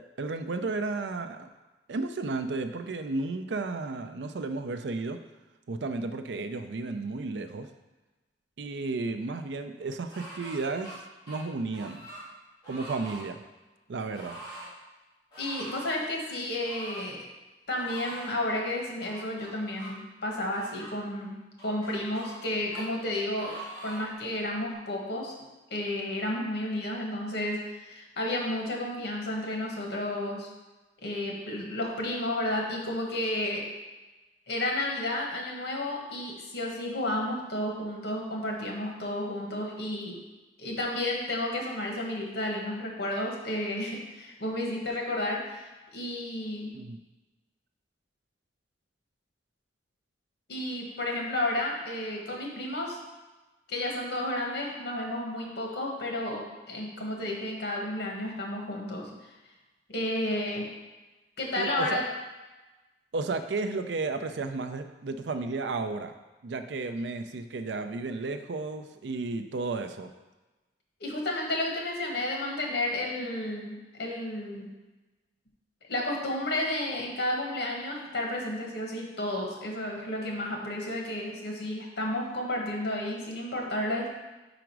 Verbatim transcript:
El reencuentro era emocionante porque nunca nos solemos ver seguido, justamente porque ellos viven muy lejos y más bien esas festividades nos unían como familia, la verdad. Y vos sabés que sí, eh, también ahora que decís eso, yo también pasaba así con, con primos que, como te digo, por más que éramos pocos, eh, éramos muy unidos, entonces había mucha confianza entre nosotros, eh, los primos, ¿verdad? Y como que era Navidad, Año Nuevo, y sí o sí jugábamos todos juntos, compartíamos todos juntos, y, y también tengo que sumar eso a mi lista de lindos recuerdos, eh, vos me hiciste recordar, y, y por ejemplo ahora eh, con mis primos, que ya son todos grandes, nos vemos muy poco, pero eh, como te dije, cada cumpleaños estamos juntos. Eh, ¿Qué tal O sea, ahora? o sea, ¿qué es lo que aprecias más de, de tu familia ahora? Ya que me decís que ya viven lejos y todo eso. Y justamente lo que te mencioné de mantener el, el, la costumbre de en cada cumpleaños estar presentes sí o sí todos. Eso es lo que más aprecio de que sí o sí estamos compartiendo ahí sin importarles.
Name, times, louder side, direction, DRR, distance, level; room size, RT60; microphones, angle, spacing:
voice 1, 0.0-1.5 1.9-5.2 5.7-7.7 8.6-11.0 11.3-12.0 12.7-13.4 13.9-14.4 46.7-47.0 61.6-62.0 63.1-66.1 66.4-70.1, right 3 dB, 70° right, 8 dB, 0.5 m, -33 dB
sound 1, 10.1-11.0 11.3-12.3 12.6-13.3 14.1-14.7 15.3-16.0 16.6-17.1 17.7-18.4 19.0-19.9 20.5-20.9 21.6-22.5 22.7-22.9 23.3-24.1 24.7-24.8, right 1 dB, 25° left, 2.1 m, -44 dB
voice 2, 15.4-17.2 17.7-23.5 23.8-25.4 25.7-30.5 31.0-33.6 34.5-40.1 40.6-46.7 50.5-53.0 53.7-59.1 59.9-60.7 61.4-62.0 71.0-74.7 75.8-84.1, left 1 dB, 65° left, 0 dB, 1.4 m, -32 dB
5.1 x 4.9 x 4.6 m, 1.1 s
head